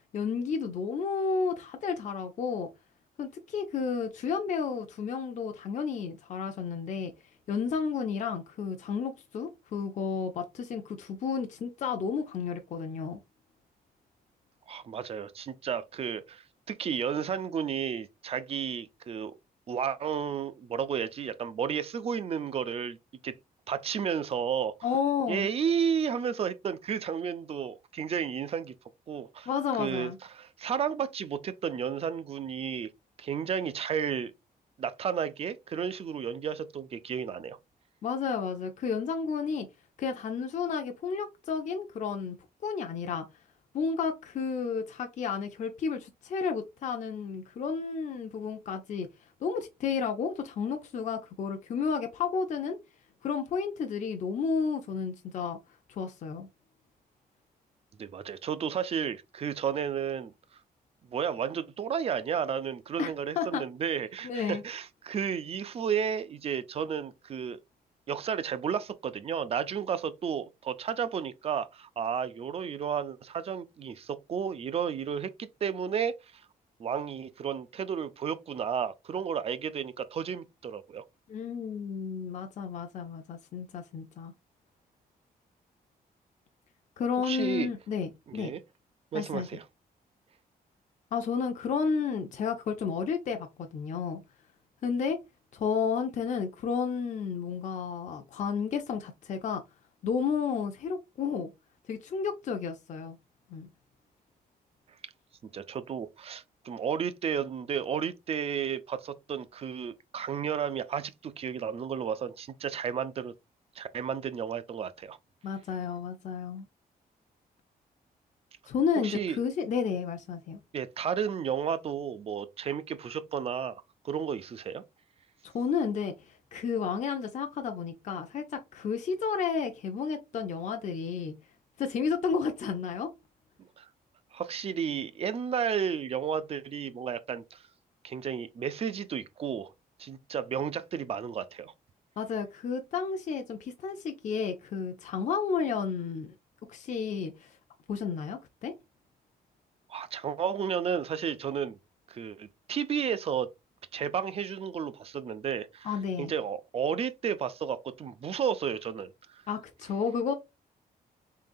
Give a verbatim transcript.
연기도 너무 다들 잘하고 그 특히 그 주연 배우 두 명도 당연히 잘하셨는데 연상군이랑 그 장록수 그거 맡으신 그 두 분이 진짜 너무 강렬했거든요. 아, 맞아요. 진짜 그 특히 연산군이 자기 그 왕 뭐라고 해야지? 약간 머리에 쓰고 있는 거를 이렇게 받치면서 어, 예이 하면서 했던 그 장면도 굉장히 인상 깊었고 맞아, 그 맞아. 사랑받지 못했던 연산군이 굉장히 잘 나타나게 그런 식으로 연기하셨던 게 기억이 나네요. 맞아요, 맞아요. 그 연상군이 그냥 단순하게 폭력적인 그런 폭군이 아니라 뭔가 그 자기 안에 결핍을 주체를 못하는 그런 부분까지 너무 디테일하고 또 장록수가 그거를 교묘하게 파고드는 그런 포인트들이 너무 저는 진짜 좋았어요. 네, 맞아요. 저도 사실 그 전에는 뭐야, 완전 또라이 아니야? 라는 그런 생각을 했었는데, 네. 그 이후에 이제 저는 그 역사를 잘 몰랐었거든요. 나중 가서 또 더 찾아보니까, 아, 이러이러한 사정이 있었고, 이러이러했기 때문에 왕이 그런 태도를 보였구나. 그런 걸 알게 되니까 더 재밌더라고요. 음, 맞아, 맞아, 맞아. 진짜, 진짜. 혹시, 그런, 네, 네. 예, 말씀하세요. 말씀하세요. 아, 저는 그런, 제가 그걸 좀 어릴 때 봤거든요. 근데 저한테는 그런 뭔가 관계성 자체가 너무 새롭고 되게 충격적이었어요. 음. 진짜 저도 좀 어릴 때였는데 어릴 때 봤었던 그 강렬함이 아직도 기억에 남는 걸로 봐선 진짜 잘 만들어 잘 만든 영화였던 것 같아요. 맞아요, 맞아요. 저는 이제 혹시 그 시, 네네, 말씀하세요. 예, 다른 영화도 뭐 재밌게 보셨거나 그런 거 있으세요? 저는 근데 그 왕의 남자 생각하다 보니까 살짝 그 시절에 개봉했던 영화들이 진짜 재밌었던 것 같지 않나요? 확실히 옛날 영화들이 뭔가 약간 굉장히 메시지도 있고 진짜 명작들이 많은 것 같아요. 맞아요. 그 당시에 좀 비슷한 시기에 그 장화홍련 혹시 보셨나요? 그때? 와, 장화홍련은 사실 저는 그 티비에서 재방해 주는 걸로 봤었는데 아, 네. 굉장히 어- 어릴 때 봤어갖고 좀 무서웠어요, 저는. 아, 그쵸. 그거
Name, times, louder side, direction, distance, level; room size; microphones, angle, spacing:
voice 1, 0.1-2.7 3.2-7.1 7.5-13.2 24.8-25.5 29.5-30.2 38.0-39.7 40.0-42.4 42.6-43.3 43.7-49.1 49.4-52.8 53.2-55.6 55.9-56.5 63.0-63.6 64.2-64.6 81.3-84.3 87.0-88.5 89.1-89.5 91.1-94.2 94.8-95.2 95.5-99.6 100.0-101.5 101.9-103.2 103.5-103.7 115.4-116.7 118.7-120.6 125.4-131.3 131.8-133.1 142.2-146.3 146.7-147.5 147.9-148.7 155.8-156.3 159.5-160.3, left 6 dB, 50° left, 0.5 m, -32 dB
voice 2, 14.7-19.3 19.7-23.0 23.2-23.4 23.7-24.7 25.3-28.7 29.1-29.5 29.8-32.9 33.2-34.3 34.8-37.6 58.0-60.3 61.1-67.6 68.1-76.4 76.8-81.0 87.2-87.7 88.3-88.6 89.1-89.6 105.5-113.3 113.8-115.2 119.0-119.4 120.7-124.8 133.8-133.9 134.3-137.6 138.0-139.7 140.0-141.7 149.9-151.8 152.1-153.5 153.9-159.4, right 7 dB, 40° right, 0.4 m, -32 dB
3.8 x 3.7 x 2.6 m
wide cardioid pair, 175°, 16 cm